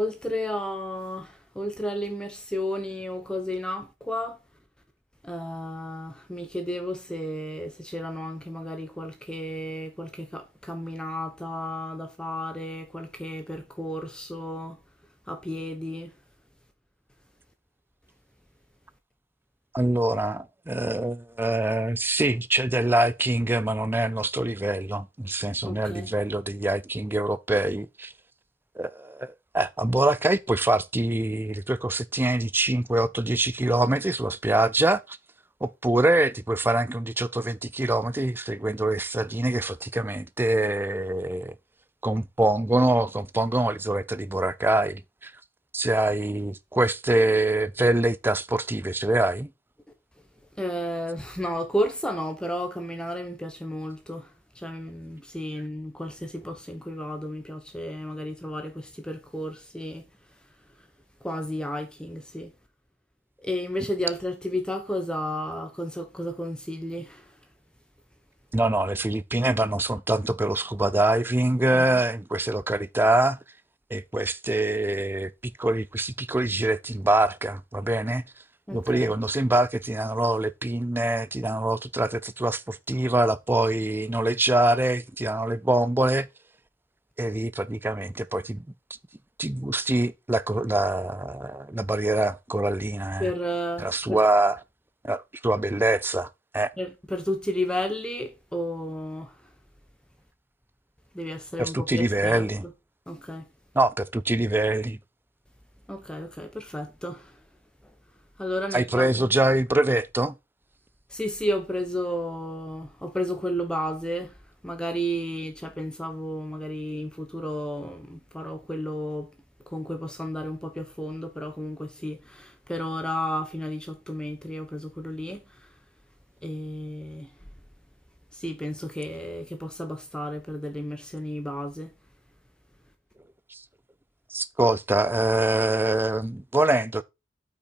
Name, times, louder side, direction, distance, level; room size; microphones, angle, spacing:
voice 1, 0.0-4.4 5.2-14.8 15.3-16.1 25.6-26.1 50.6-60.1 60.8-60.9 61.2-62.5 63.4-67.4 71.7-72.0 78.7-79.1 93.2-94.2 96.8-99.5 101.1-102.7 103.1-103.5 105.9-107.4 107.8-107.9 108.4-109.3 111.1-119.3 119.7-125.8 126.4-127.5 128.3-131.9, equal, 5° left, 0.9 m, -32 dB
voice 2, 19.7-28.1 28.8-35.2 35.6-41.5 42.0-45.3 45.7-49.5 68.5-73.4 73.9-75.3 75.6-78.2 78.7-86.3 87.2-88.7 89.4-93.2 93.8-94.6 95.0-96.7 101.6-102.6 103.8-105.0 108.7-110.3 133.5-133.6 134.3-137.0, right 1 dB, 10° right, 0.4 m, -24 dB
8.4 x 6.0 x 4.4 m
head